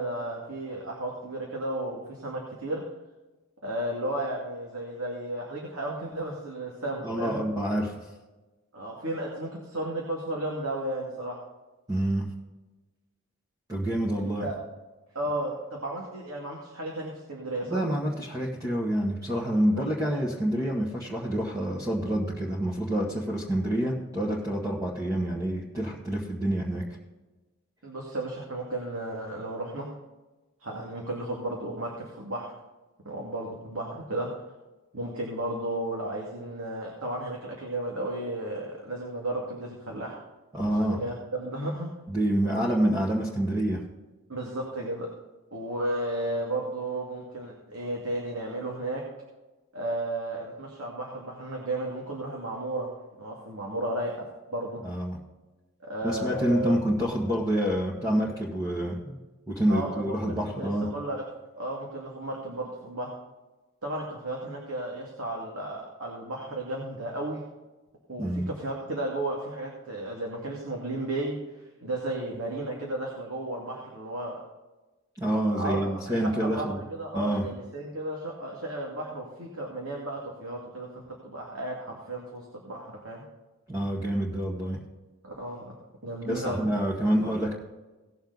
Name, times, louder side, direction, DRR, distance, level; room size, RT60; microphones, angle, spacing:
voice 1, 0.0-2.8 3.6-7.4 8.7-11.4 14.2-14.6 15.1-17.8 19.7-19.8 27.8-29.9 30.6-32.5 33.0-34.3 34.9-40.2 40.8-41.9 44.3-45.1 45.5-49.0 49.7-52.9 53.2-54.1 54.5-54.8 55.8-56.8 59.7-60.2 60.6-61.2 61.6-63.1 63.8-67.4 68.1-71.4 71.8-74.4 75.5-83.2 85.2-85.7 86.0-86.6, right 1 dB, 80° right, -2 dB, 2.4 m, -33 dB
voice 2, 7.0-8.1 11.9-12.3 13.7-14.5 17.7-26.8 40.5-41.0 42.1-43.8 54.8-55.2 56.0-59.2 59.5-60.9 68.2-68.5 75.2-76.8 77.1-77.5 83.7-84.8 86.3-87.5, right 1 dB, 15° right, -5 dB, 1.8 m, -27 dB
18.5 x 6.9 x 4.0 m, 1.2 s
head